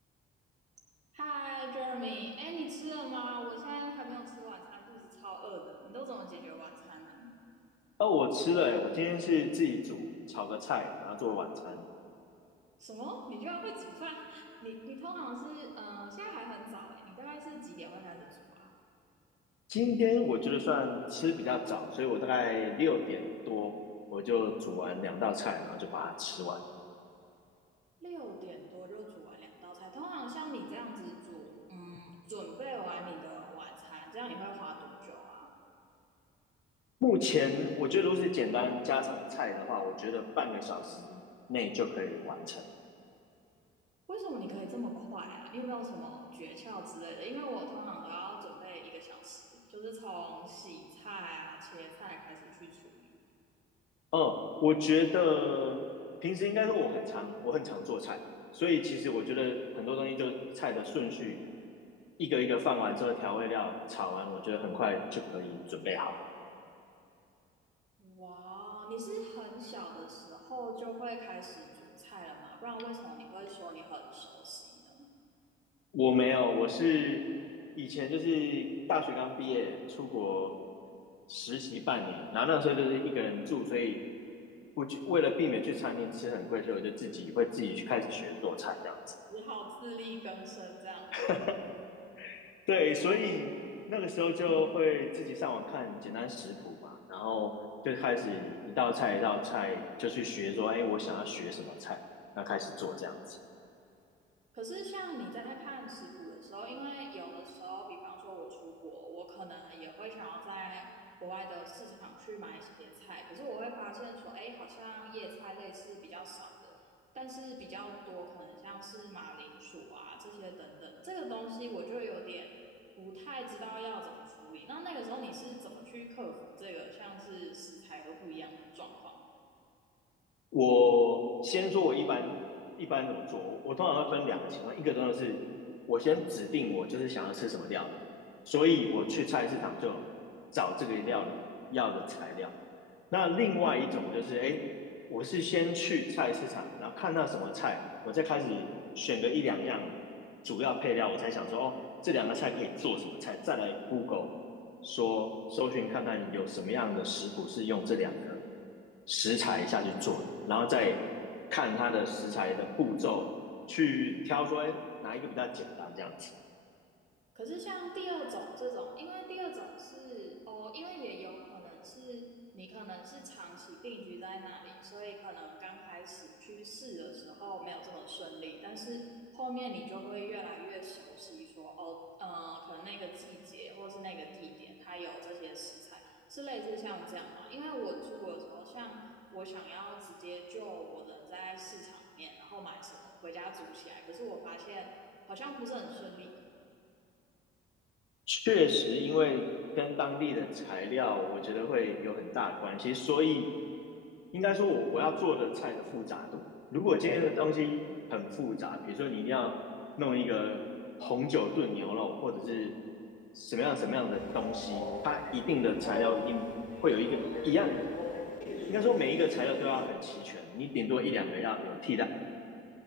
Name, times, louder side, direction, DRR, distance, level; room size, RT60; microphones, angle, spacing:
voice 1, 1.1-7.3 12.8-18.7 28.0-35.5 44.1-49.4 49.7-53.1 68.0-75.1 89.3-91.4 93.0-93.4 93.8-94.0 94.5-94.6 104.5-110.9 111.2-116.8 117.1-122.5 123.0-129.2 139.1-139.5 141.0-141.5 143.6-143.9 164.1-164.4 167.3-189.1 189.3-194.9 195.3-196.3 207.8-208.0 213.8-214.3, right 2 dB, 35° right, 0 dB, 2.2 m, -44 dB
voice 2, 8.0-11.8 19.7-23.7 24.1-26.6 37.0-41.2 41.5-42.6 54.1-55.8 56.2-58.2 58.5-61.4 62.2-66.2 75.9-77.2 77.8-80.5 81.3-84.0 84.8-89.0 91.1-91.6 92.2-93.5 93.9-97.5 97.8-102.0 102.4-103.4 130.5-132.3 132.8-135.4 135.9-138.0 138.5-140.0 140.5-141.4 141.7-142.5 143.1-144.6 145.1-147.8 148.0-148.6 149.0-149.9 150.4-151.7 152.0-154.3 154.8-158.4 159.1-161.0 161.5-163.2 163.7-166.3 198.3-199.5 199.8-203.5 204.3-206.4 206.7-207.8 208.1-209.5 210.0-210.6 211.0-212.7 213.3-216.5 216.8-217.8 218.7-222.0, left 6 dB, 80° left, 6 dB, 1.1 m, -31 dB
Train, 214.1-219.9, left 4 dB, 40° left, 1.2 m, -40 dB
16.0 x 6.0 x 8.9 m, 2.6 s
cardioid pair, 90°, 20 cm